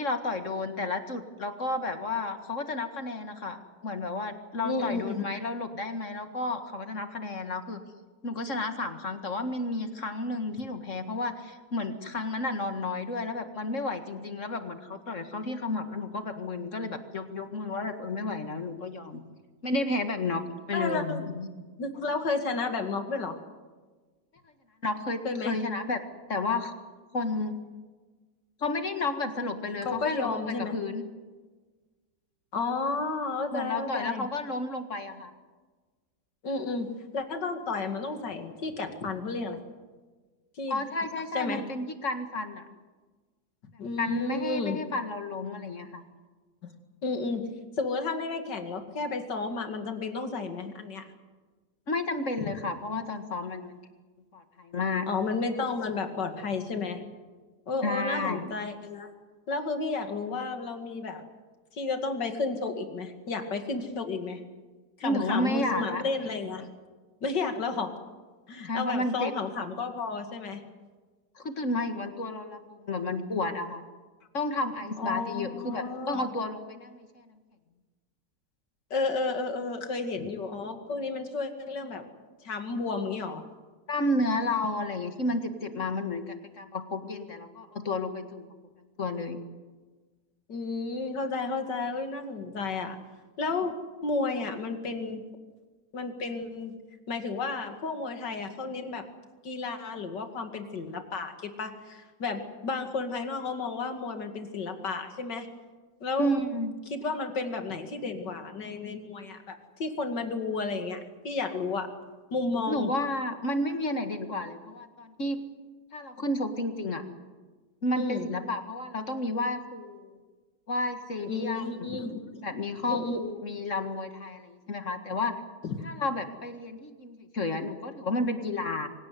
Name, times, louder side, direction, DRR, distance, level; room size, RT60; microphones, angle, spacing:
voice 1, 0.0-7.8 8.2-19.2 19.6-21.5 24.8-26.0 26.3-26.7 27.1-27.6 28.6-31.1 33.5-35.3 40.7-42.7 44.0-46.0 51.9-53.8 54.3-55.1 57.8-58.5 65.0-66.0 68.7-69.3 71.4-73.8 74.3-77.2 83.9-88.5 89.0-89.4 106.2-106.7 112.7-115.4 115.9-117.0 117.8-120.1 120.7-121.9 122.4-125.3 125.8-128.9, left 2 dB, 45° left, 7 dB, 2.1 m, -31 dB
voice 2, 4.6-5.2 20.7-21.4 21.8-23.4 25.2-25.6 29.8-30.8 32.5-34.3 36.4-39.6 40.6-40.8 41.3-41.6 43.8-44.8 46.6-46.7 47.0-47.5 47.8-51.1 52.4-52.5 55.1-57.0 57.7-59.1 59.5-61.2 61.7-64.4 65.0-66.7 67.2-67.9 68.5-70.6 75.0-76.3 78.9-82.0 82.4-83.4 90.5-93.0 93.4-93.8 94.0-95.2 95.9-96.7 97.1-99.0 99.4-105.5 106.0-106.4 106.9-111.9 112.3-112.9 117.9-118.3 121.3-122.5 122.9-123.2 125.6-125.8, left 3 dB, 80° left, 6 dB, 2.8 m, -32 dB
25.0 x 17.5 x 9.6 m, 1.4 s
omnidirectional pair, 1.9 m